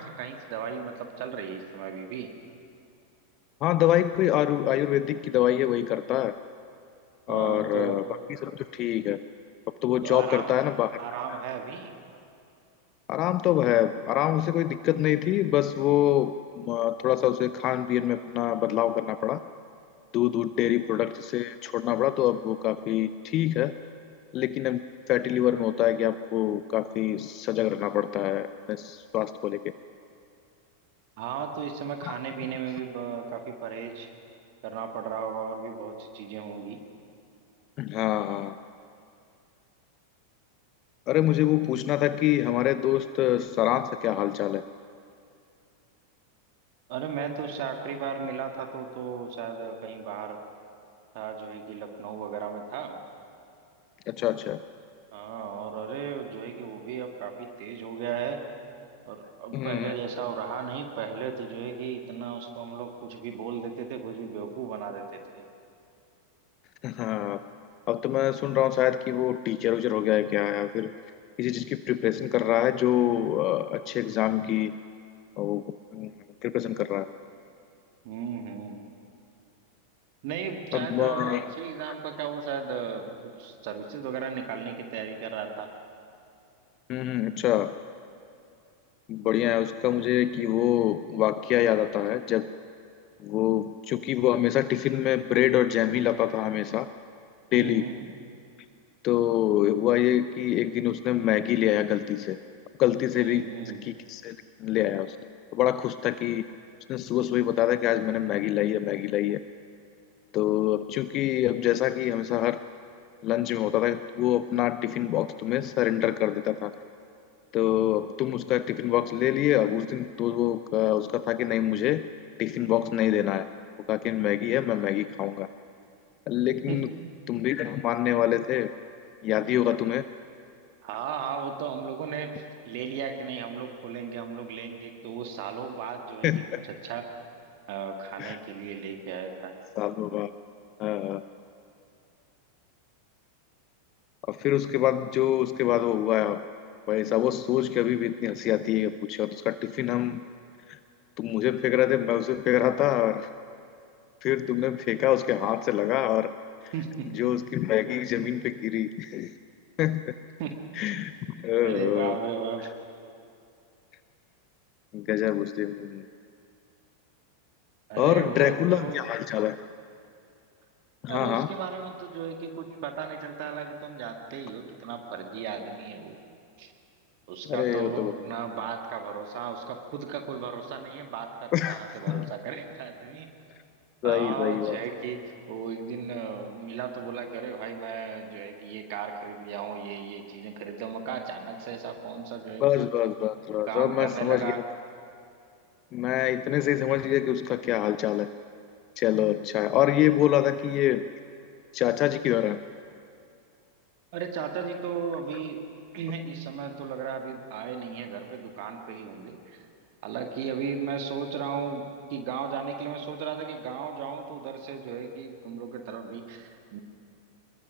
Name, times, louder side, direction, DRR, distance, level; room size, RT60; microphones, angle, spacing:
voice 1, 0.0-2.3 7.3-8.0 10.0-10.6 11.0-11.9 20.6-20.7 31.2-34.1 34.6-36.8 46.9-50.4 51.1-53.0 55.1-58.4 59.1-65.4 78.0-78.8 80.2-85.7 97.5-98.1 103.2-103.9 126.7-126.9 130.8-136.3 136.8-137.1 137.7-139.5 156.7-157.3 158.2-158.3 160.4-160.6 161.6-162.7 167.9-169.1 171.1-176.2 176.6-176.7 177.3-183.3 184.0-185.2 185.5-192.9 193.7-194.6 204.1-205.6 205.9-209.6 210.0-211.8 212.1-216.8, right 7 dB, 50° right, 4 dB, 1.8 m, -35 dB
voice 2, 3.6-6.4 7.3-8.0 8.4-9.2 9.8-10.9 11.3-11.4 13.1-19.4 20.1-23.7 24.3-29.6 37.8-38.6 41.1-44.6 54.1-54.6 59.5-59.9 66.8-67.4 67.9-70.9 71.4-74.8 75.4-75.6 75.9-76.1 76.4-77.1 80.7-81.4 81.9-82.0 86.9-87.7 89.1-92.5 93.2-96.9 97.5-97.8 99.0-102.4 102.8-103.4 103.8-105.2 105.5-106.4 106.9-109.4 110.3-112.6 113.2-116.7 117.5-122.1 122.4-123.5 123.9-125.5 126.3-126.9 127.3-128.7 129.2-130.1 136.2-136.6 138.2-138.4 139.8-140.3 140.8-141.2 144.3-146.4 146.9-150.2 150.7-150.8 151.2-153.3 154.2-156.4 156.6-156.7 157.1-159.3 159.8-160.1 160.8-162.2 164.9-166.0 168.0-169.6 171.0-171.5 177.5-178.1 181.5-181.8 182.1-182.3 184.0-184.8 192.6-194.5 195.9-198.3 199.0-201.1 201.7-202.6, left 13 dB, 35° left, 13 dB, 0.5 m, -25 dB
22.5 x 21.5 x 6.3 m, 2.5 s
figure-of-eight pair, 90°, 0 cm